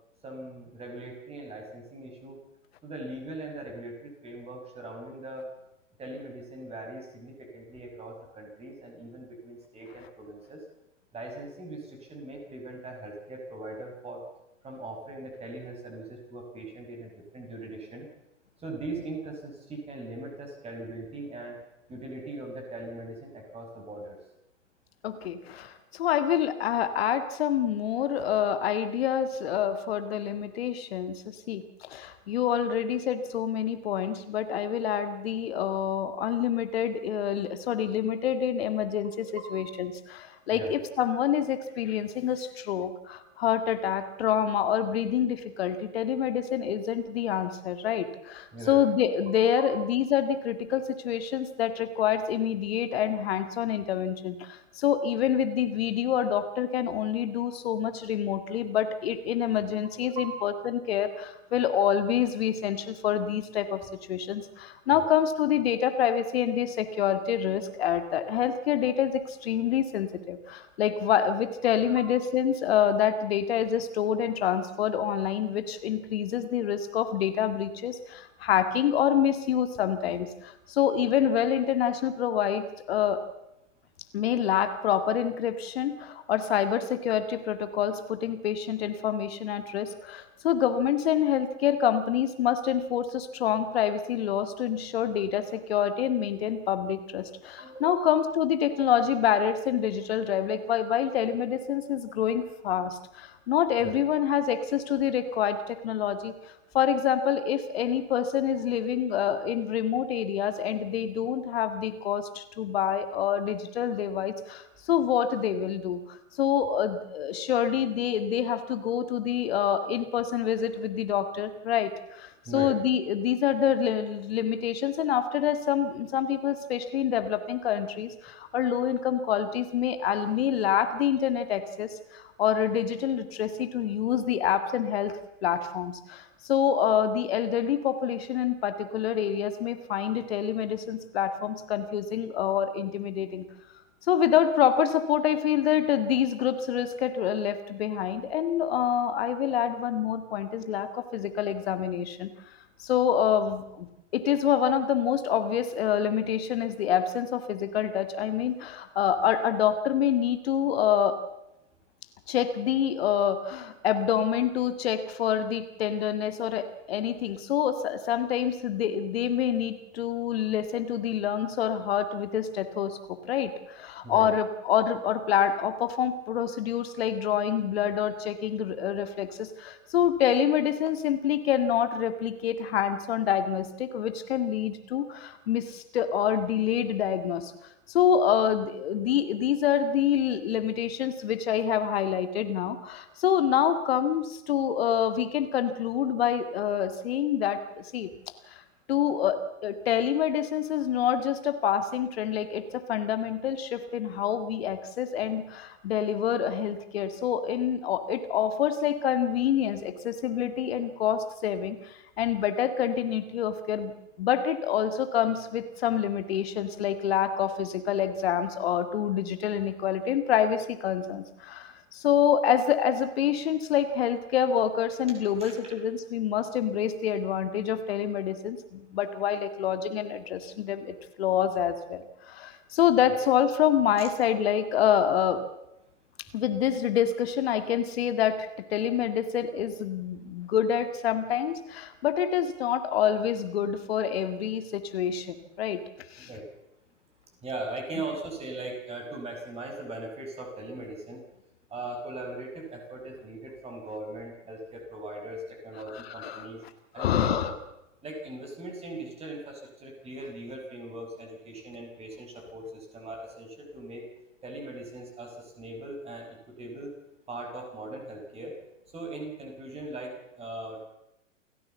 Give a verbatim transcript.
some regulatory and licensing issue. So the legal and the regulatory framework surrounding the telemedicine varies significantly across the countries and even between state and provinces. Licensing restriction may prevent a healthcare provider for from offering the telehealth services to a patient in a different jurisdiction. So these inconsistency can limit the scalability and utility of the telemedicine across the borders. Okay, so I will uh, add some more uh, ideas uh, for the limitations. See, you already said so many points, but I will add the uh, unlimited, uh, li- sorry, limited in emergency situations. Like Yeah. if someone is experiencing a stroke, heart attack, trauma, or breathing difficulty, telemedicine isn't the answer, right? So Right. they, there, these are the critical situations that requires immediate and hands-on intervention. So even with the video, a doctor can only do so much remotely, but it, in emergencies, in-person care will always be essential for these type of situations. Now Yeah. comes to the data privacy and the security risk at that. Healthcare data is extremely sensitive. Like whi- with telemedicines, uh, that data is stored and transferred online, which increases the risk of data breaches, hacking, or misuse sometimes. So even well international provides uh, may lack proper encryption or cybersecurity protocols, putting patient information at risk. So, governments and healthcare companies must enforce a strong privacy laws to ensure data security and maintain public trust. Now comes to the technology barriers in digital drive. Like while, while telemedicine is growing fast, not Yeah. everyone has access to the required technology. For example, if any person is living uh, in remote areas and they don't have the cost to buy a digital device, so what they will do? So uh, surely they they have to go to the uh, in person visit with the doctor, right? So Right. the these are the li- limitations. And after that, some some people, especially in developing countries or low income qualities, may al- may lack the internet access or a digital literacy to use the apps and health platforms. So, uh, the elderly population in particular areas may find telemedicine platforms confusing or intimidating. So, without proper support, I feel that uh, these groups risk get uh, left behind. And uh, I will add one more point is lack of physical examination. So, uh, it is one of the most obvious uh, limitation is the absence of physical touch. I mean, uh, a, a doctor may need to uh, check the uh, abdomen to check for the tenderness or anything. So s- sometimes they, they may need to listen to the lungs or heart with a stethoscope, right? or Right. or or plan or perform procedures like drawing blood or checking re- reflexes. So telemedicine simply cannot replicate hands-on diagnostic, which can lead to missed or delayed diagnosis. So uh, the, these are the limitations which I have highlighted now. So now comes to uh, we can conclude by uh, saying that, see, to uh, uh, telemedicine is not just a passing trend, like it's a fundamental shift in how we access and deliver healthcare. So in uh, it offers like convenience, accessibility, and cost saving, and better continuity of care. But it also comes with some limitations like lack of physical exams or to digital inequality and privacy concerns. So, as a, as a patients, like healthcare workers and global citizens, we must embrace the advantage of telemedicines, but while acknowledging and addressing them, its flaws as well. So that's all from my side. Like uh, uh, with this discussion, I can say that telemedicine is good at sometimes, but it is not always good for every situation, right? Right. Yeah, I can also say like uh, to maximize the benefits of telemedicine, uh, collaborative effort is needed from government, healthcare providers, technology companies, and individuals. Like investments in digital infrastructure, clear legal frameworks, education, and patient support system are essential to make telemedicine a sustainable and equitable part of modern healthcare. So, in conclusion, like uh,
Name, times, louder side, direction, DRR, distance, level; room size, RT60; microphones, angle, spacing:
voice 1, 0.2-2.4 2.8-5.5 6.0-10.6 11.1-14.3 14.6-18.1 18.6-21.6 21.9-24.2 39.2-40.0 40.5-40.7 48.5-48.8 49.7-49.8 59.9-60.7 64.9-65.1 71.8-72.3 97.6-98.1 103.8-104.0 122.4-122.7 174.0-174.3 225.4-225.5 233.1-233.2 246.2-246.5 247.4-251.2 251.7-256.6 256.9-257.5 258.0-264.0 264.4-266.9 267.3-268.5 268.9-270.9, right 2 dB, 15° right, 1 dB, 6.7 m, -40 dB
voice 2, 25.0-83.2 84.1-135.1 135.4-143.4 144.1-152.3 152.8-153.9 154.1-161.2 162.3-187.5 187.9-198.1 198.5-198.6 198.9-213.9 214.2-235.4 236.3-245.8 246.1-246.3 247.9-248.0 255.9-256.7 257.0-257.6, left 9 dB, 50° left, 10 dB, 2.0 m, -27 dB
28.5 x 14.5 x 7.1 m, 0.89 s
figure-of-eight pair, 110°, 39 cm